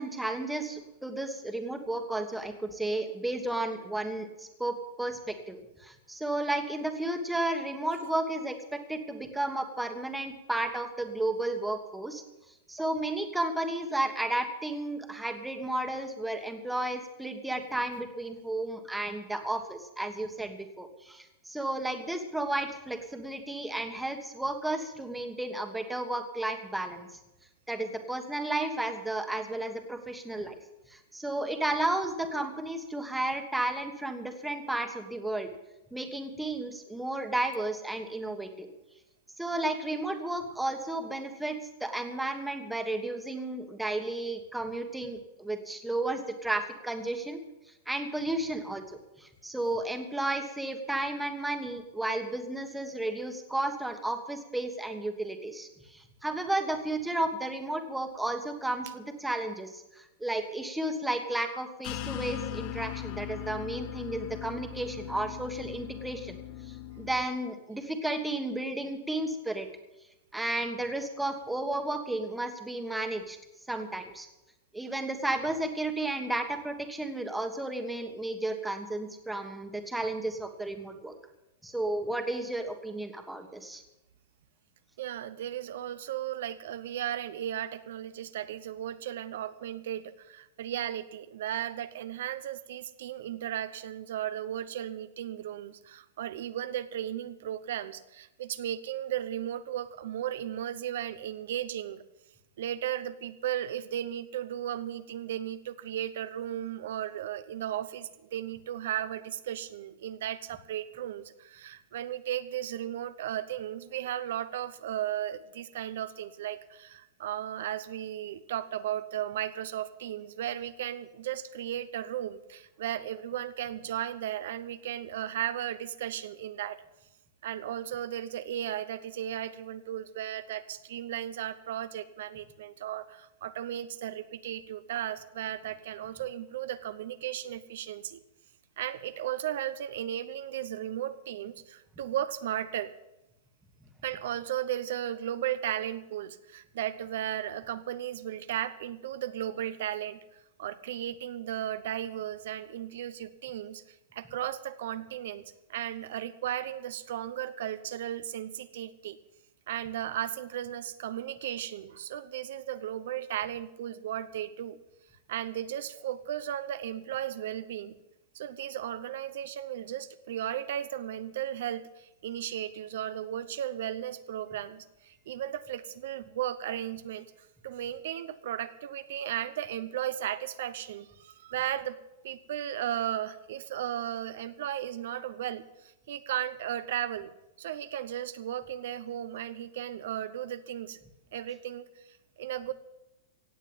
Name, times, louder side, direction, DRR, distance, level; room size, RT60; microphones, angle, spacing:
voice 1, 0.0-12.2 12.7-27.2 27.7-30.5 30.9-35.5 35.9-38.7 39.4-47.4 47.9-66.4 66.7-69.7 70.3-73.4 73.7-74.3 74.7-81.1 81.6-83.8, right 2 dB, 5° right, 6 dB, 1.4 m, -33 dB
sound 1, 61.8-67.2, left 12 dB, 40° left, 1.0 m, -39 dB
voice 2, 85.0-102.0 102.6-126.8 127.4-138.2 138.8-142.9 144.0-159.2 159.7-164.8 165.3-168.0 168.3-177.3 177.6-187.3 187.6-191.0 191.3-192.7, right 11 dB, 70° right, 12 dB, 0.8 m, -35 dB
16.5 x 8.1 x 8.9 m, 0.96 s
supercardioid pair, 155°, 0 cm